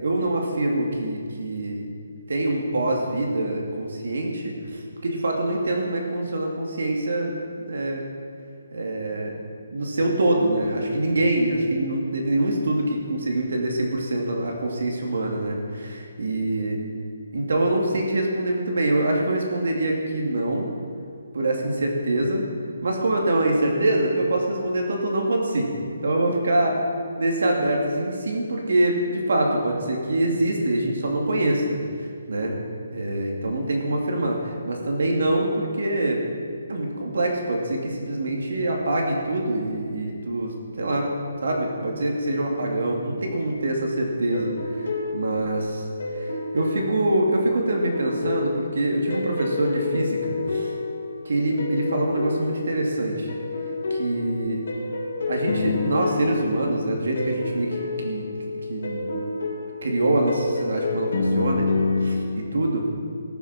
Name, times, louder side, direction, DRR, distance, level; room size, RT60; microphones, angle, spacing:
voice 1, 0.0-1.8 2.3-8.0 8.7-9.4 9.7-16.8 17.3-20.7 21.3-22.4 22.8-25.8 26.0-26.7 27.2-32.6 32.9-36.2 36.7-41.1 41.4-45.8 46.1-50.7 51.2-53.3 53.9-54.6 55.2-58.2 58.7-59.0 59.8-61.6 62.0-62.9, right 1 dB, 65° right, 0 dB, 2.7 m, -25 dB
sound 1, 44.3-62.2, left 3 dB, 60° left, 2.6 m, -29 dB
19.0 x 7.2 x 5.9 m, 2.2 s
hypercardioid pair, 175°, 0 cm